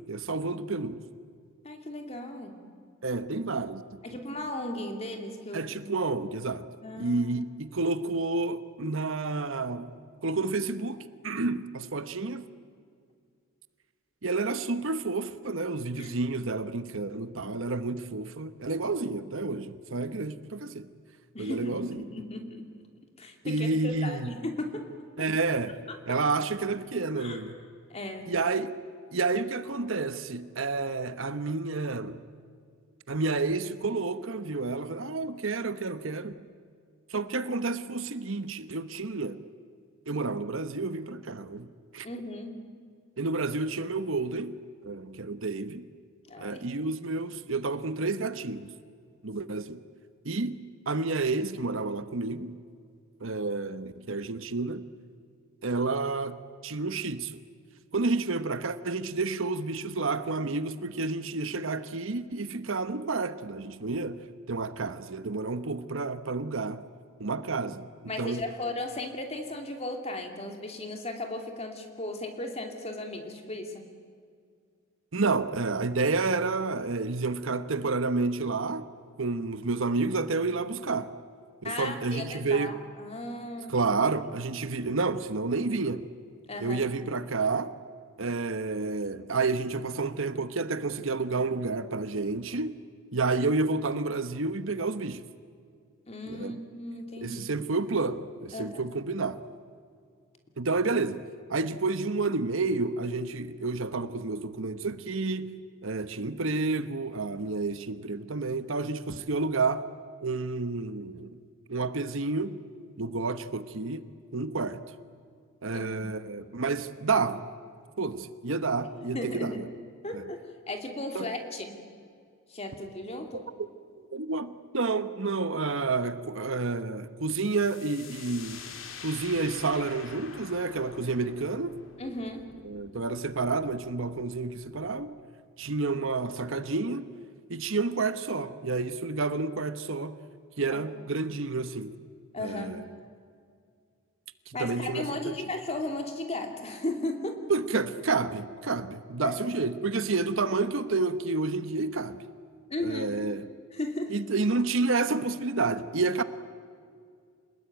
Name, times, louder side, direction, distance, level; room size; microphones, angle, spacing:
voice 1, 0.1-1.0 3.0-3.8 5.5-6.7 7.0-9.9 10.2-11.0 11.2-12.5 14.2-20.9 21.4-22.0 23.4-24.3 25.2-25.8 26.1-27.5 28.3-28.7 29.1-32.1 33.1-36.3 37.1-39.4 40.1-41.7 41.9-42.1 43.2-44.6 44.8-45.9 46.4-48.7 49.2-49.8 50.2-50.6 50.9-52.6 53.2-54.8 55.6-56.4 56.6-57.4 57.9-64.2 64.5-66.8 67.2-68.4 75.1-78.9 79.2-81.1 81.6-82.8 83.7-86.0 86.6-87.7 88.2-92.8 93.1-95.2 96.3-96.6 97.2-99.4 100.6-101.2 101.5-109.8 110.2-111.4 111.7-112.6 113.0-114.0 114.3-114.8 115.6-117.4 118.0-119.7 120.1-120.2 121.1-121.3 123.3-123.4 124.1-128.6 129.0-131.8 132.6-135.1 135.6-137.1 137.5-140.2 140.6-141.9 142.4-142.8 144.5-145.3 147.5-152.2 152.8-153.4 154.1-156.2, right 3 dB, 65° right, 1.0 m, -30 dB
voice 2, 1.6-2.6 4.0-5.7 6.8-7.3 15.9-16.1 21.3-22.6 23.2-24.8 25.2-25.3 25.9-26.2 27.2-27.4 27.9-28.3 42.0-42.6 46.3-46.6 68.1-73.9 81.6-83.7 86.5-86.8 96.1-97.4 98.5-98.8 115.7-116.1 119.1-119.6 120.0-120.4 120.7-121.8 122.5-123.4 132.0-132.4 140.7-140.8 142.3-142.7 144.5-147.4 149.2-149.3 152.7-153.1 153.7-154.2, left 1 dB, 30° left, 2.9 m, -36 dB
sound 1, 127.4-135.0, left 5 dB, 65° left, 2.4 m, -47 dB
27.0 x 20.0 x 9.2 m
head